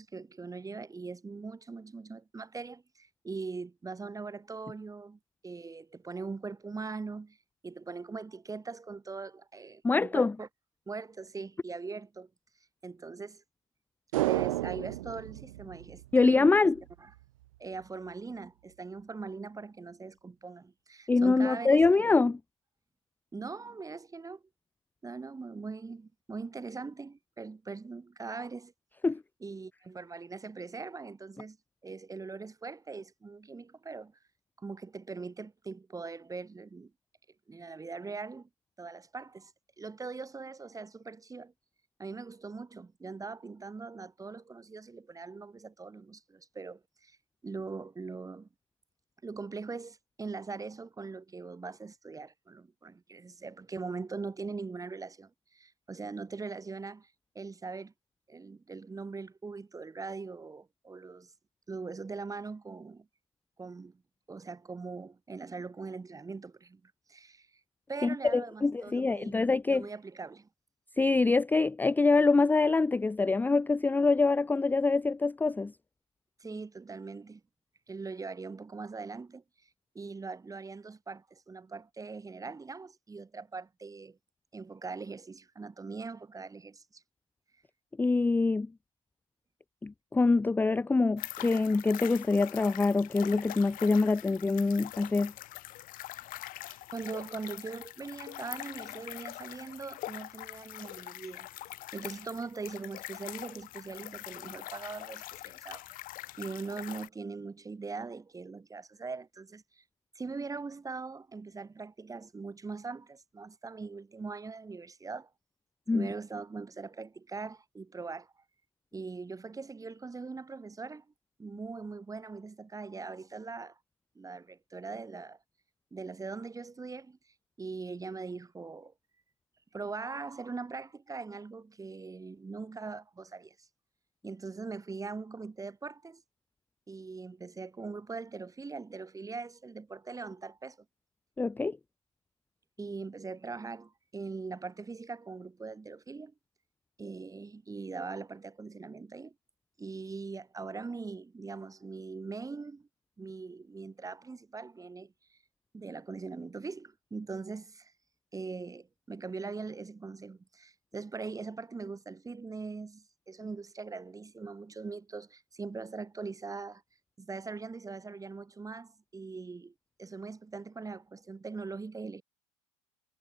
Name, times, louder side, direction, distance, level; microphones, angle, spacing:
voice 1, 0.0-7.4 7.6-10.5 10.9-12.3 12.8-13.4 14.3-16.7 17.0-17.1 17.6-22.1 23.3-24.4 25.0-28.7 29.4-31.6 31.8-34.2 34.6-36.9 37.5-38.5 38.8-39.5 39.8-41.5 42.0-47.2 47.4-48.5 49.2-57.9 58.3-61.3 61.7-63.1 63.6-64.0 64.3-67.5 67.9-69.4 69.7-70.5 76.4-77.4 77.9-79.4 79.9-84.2 84.5-87.0 96.7-101.5 101.9-105.8 106.4-109.8 110.2-115.3 115.9-118.3 118.9-121.1 121.4-123.8 124.2-125.4 125.9-127.2 127.6-128.9 129.7-133.7 134.2-136.2 136.9-140.8 142.8-146.3 147.0-149.3 149.8-152.9 153.2-155.1 155.7-157.9 158.3-166.8 167.2-169.7 170.0-172.2, right 4 dB, 20° right, 3.8 m, -41 dB
voice 2, 9.8-10.3 16.1-16.8 21.1-22.4 29.0-29.2 68.0-69.9 71.0-75.7 88.0-88.7 89.8-95.3 115.9-116.1 141.4-141.8, left 3 dB, 10° left, 0.5 m, -25 dB
sound 1, 14.1-16.6 16.9-17.0, right 16 dB, 75° right, 0.6 m, -32 dB
sound 2, 91.2-107.1, left 16 dB, 55° left, 4.1 m, -44 dB
hypercardioid pair, 75°, 17 cm